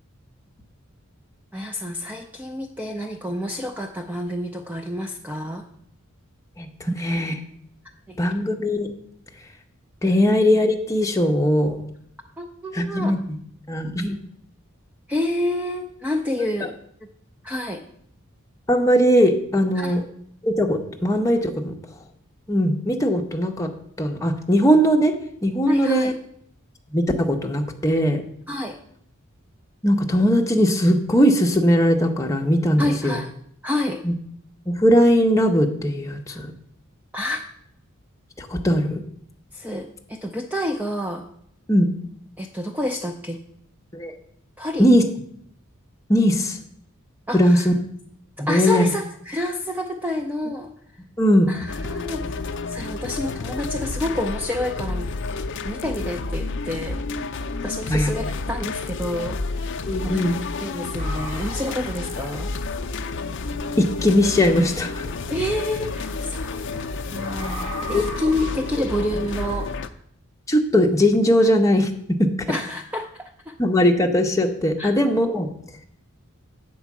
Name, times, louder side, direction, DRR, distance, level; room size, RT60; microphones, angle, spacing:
voice 1, 1.5-5.6 6.9-7.0 8.1-8.2 10.2-10.3 12.4-13.1 15.1-16.7 17.4-17.8 19.8-20.0 25.7-26.1 28.5-28.8 32.8-33.3 33.6-34.0 36.3-36.4 37.1-37.4 39.5-41.3 42.4-43.4 44.6-44.9 47.3-47.7 48.4-50.7 51.5-52.4 52.7-55.1 55.6-57.0 57.6-59.7 60.0-60.3 60.6-62.5 65.3-69.9 72.5-73.5 74.8-74.9, left 1 dB, 5° right, 3 dB, 0.5 m, -28 dB
voice 2, 6.6-7.3 8.2-8.9 10.0-11.8 12.7-13.2 13.7-14.2 18.7-20.0 20.4-21.7 22.5-23.7 24.0-26.1 26.9-28.2 29.8-33.2 34.0-34.1 34.7-36.5 38.4-39.0 41.7-41.9 43.9-44.1 44.8-45.0 46.1-46.6 47.3-47.7 48.4-48.9 51.2-51.5 57.9-58.1 59.9-60.4 63.8-65.0 67.9-68.1 70.5-72.3 73.6-75.5, equal, 15° left, 3 dB, 0.8 m, -19 dB
sound 1, 51.7-69.9, left 3 dB, 55° left, 0.5 m, -30 dB
sound 2, 61.0-69.7, right 1 dB, 25° right, 4.6 m, -40 dB
8.7 x 4.6 x 7.2 m, 0.68 s
head